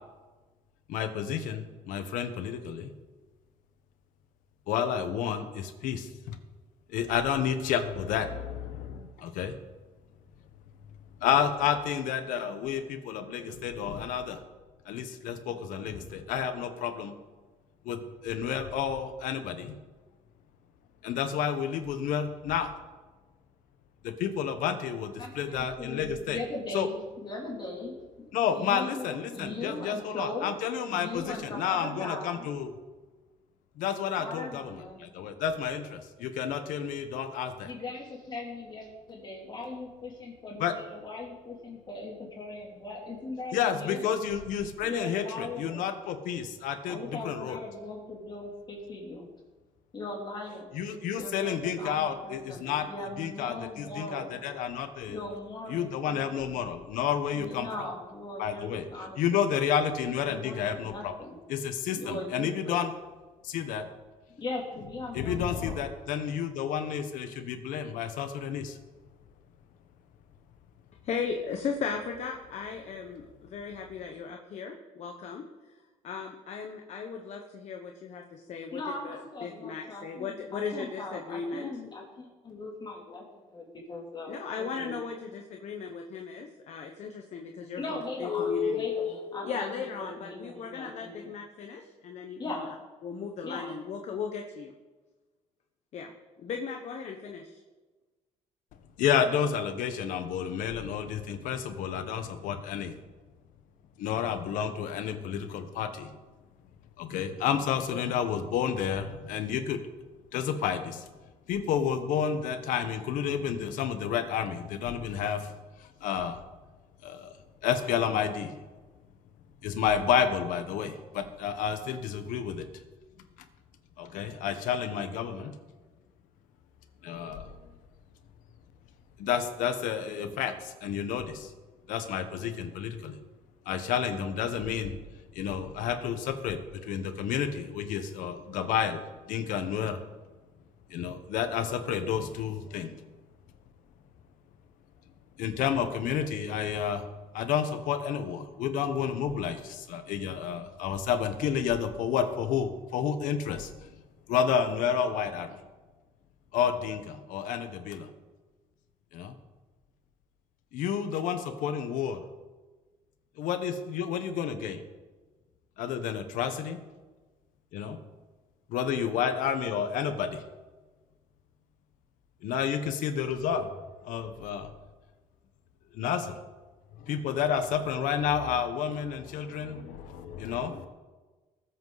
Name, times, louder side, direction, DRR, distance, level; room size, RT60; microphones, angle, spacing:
voice 1, 0.9-2.9 4.7-6.4 6.9-9.5 11.2-14.4 14.9-17.1 17.8-19.7 21.0-22.7 24.0-26.4 26.7-26.9 28.3-32.7 33.8-34.7 35.0-37.7 40.6-40.7 43.5-47.6 50.7-52.9 53.2-55.2 55.7-57.7 58.4-58.9 59.2-61.1 61.5-62.9 63.4-63.9 65.1-68.8 99.0-102.9 104.0-106.1 107.0-109.8 110.3-111.1 111.5-115.5 116.0-116.4 117.0-117.3 117.6-118.6 119.6-122.6 124.0-125.5 127.0-127.5 129.2-131.5 131.9-133.2 133.7-135.0 135.3-140.0 140.9-142.9 145.4-147.0 147.3-153.7 154.3-155.6 156.5-158.1 159.1-159.3 160.7-162.2 163.4-164.8 165.8-166.8 167.7-168.0 168.7-170.4 172.4-173.7 174.0-174.7 175.9-176.4 177.0-180.9, left 8 dB, 90° left, 9 dB, 1.2 m, -30 dB
voice 2, 25.2-28.0 28.5-30.5 30.9-32.4 34.2-35.0 37.6-44.1 44.8-45.9 46.8-49.3 49.9-50.7 51.1-54.4 55.1-56.5 57.3-59.7 60.1-61.4 62.0-62.8 64.4-65.9 78.7-85.0 87.8-91.3 92.4-92.7 93.4-93.7, left 2 dB, 35° left, -2 dB, 3.1 m, -39 dB
voice 3, 71.0-75.5 76.0-82.1 84.3-92.7 93.0-94.7 95.9-96.1 96.4-97.6, left 6 dB, 55° left, 3 dB, 1.2 m, -36 dB
19.5 x 8.1 x 4.1 m, 1.3 s
cardioid pair, 120°, 13 cm